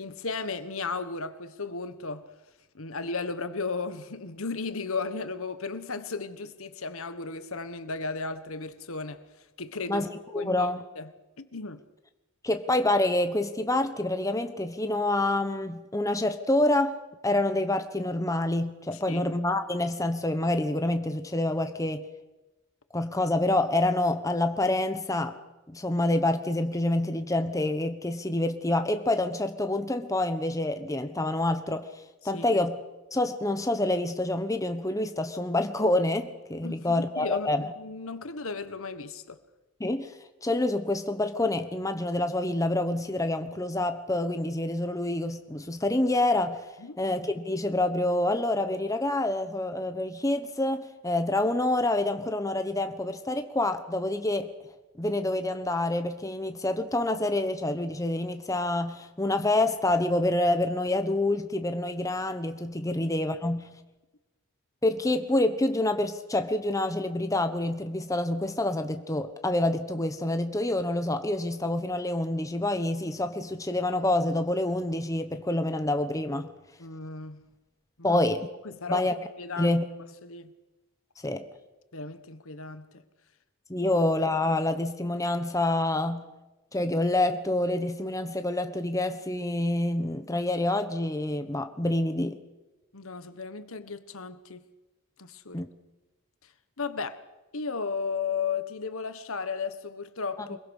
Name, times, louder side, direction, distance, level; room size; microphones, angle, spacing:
voice 1, 0.0-2.3 2.7-9.2 9.6-10.1 10.3-10.7 10.9-11.1 11.4-11.8 18.9-19.2 32.2-32.4 36.6-39.4 46.8-47.0 62.9-63.0 76.8-77.5 78.0-78.2 78.6-79.7 80.2-80.5 81.9-82.9 92.9-94.6 95.2-95.6 96.8-97.2 97.5-100.6, left 4 dB, 65° left, 1.4 m, -35 dB
voice 2, 9.9-10.8 12.4-17.0 17.2-22.0 22.9-25.4 25.7-31.9 32.2-32.8 33.1-37.6 39.8-40.1 40.4-46.7 47.0-54.5 55.0-63.7 64.8-76.5 78.0-78.5 78.9-79.1 79.6-79.8 81.2-81.4 83.7-86.3 86.7-92.4 95.5-95.7 100.4-100.5, left 1 dB, 15° left, 1.2 m, -27 dB
25.0 x 22.0 x 6.6 m
head